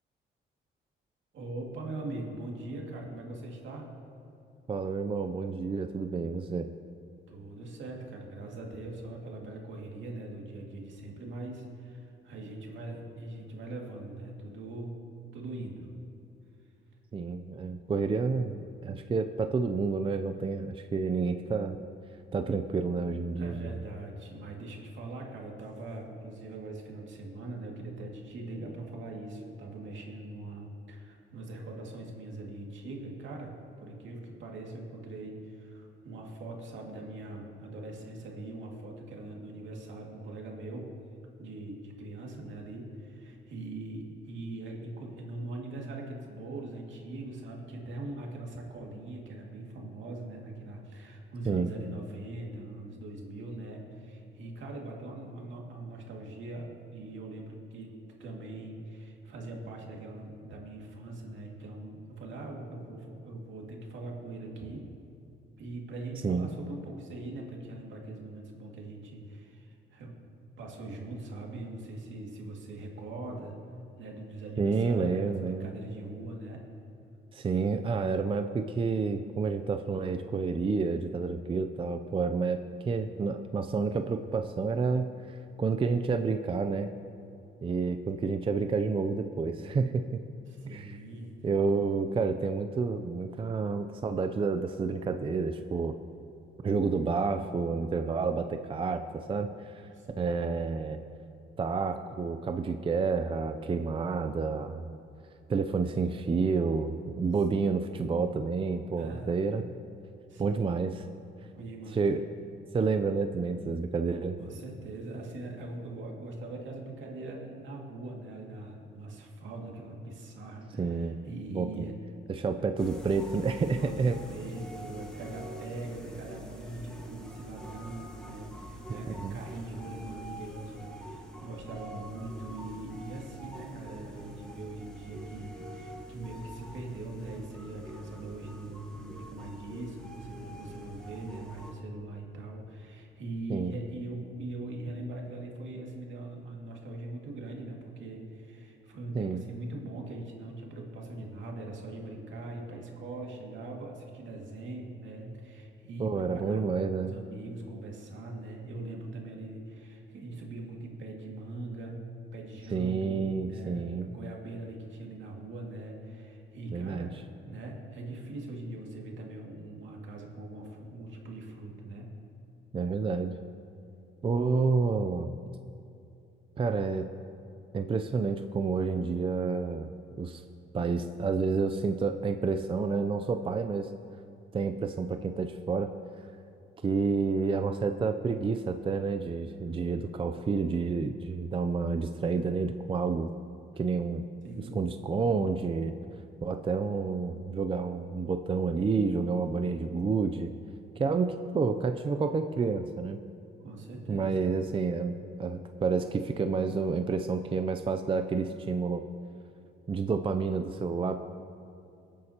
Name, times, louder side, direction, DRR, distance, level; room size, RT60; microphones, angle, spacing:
voice 1, 1.3-3.9 7.3-15.0 15.3-15.9 23.4-40.9 41.4-64.8 65.6-70.2 70.6-73.5 74.0-76.6 90.5-91.5 99.9-100.3 108.9-109.3 110.3-110.6 111.5-112.2 114.4-121.9 122.4-122.5 123.8-161.9 162.3-167.2 167.4-172.1 194.4-194.8 203.6-204.5, right 2 dB, 70° right, -1 dB, 2.2 m, -41 dB
voice 2, 4.7-6.7 17.1-21.8 22.3-23.7 51.5-51.7 66.2-66.5 74.6-75.7 77.3-82.6 82.8-86.9 87.6-90.2 90.7-91.0 91.4-95.9 96.6-99.0 99.3-99.9 100.2-101.0 101.6-104.9 105.5-109.7 110.4-111.1 111.9-112.3 112.7-114.4 120.8-121.2 121.5-121.9 122.3-124.2 128.9-129.4 143.5-143.7 149.1-149.4 156.0-157.2 162.7-164.1 166.7-167.1 172.7-173.4 174.2-175.3 176.6-177.1 177.7-180.4 180.7-183.9 184.5-185.9 186.8-193.3 193.8-194.2 194.7-195.9 196.4-200.5 201.0-203.2 204.1-209.0 209.9-211.2, right 4 dB, 25° right, 8 dB, 0.5 m, -29 dB
sound 1, 122.8-141.7, right 1 dB, 5° left, 1.6 m, -46 dB
22.5 x 8.5 x 2.9 m, 2.7 s
cardioid pair, 90°, 20 cm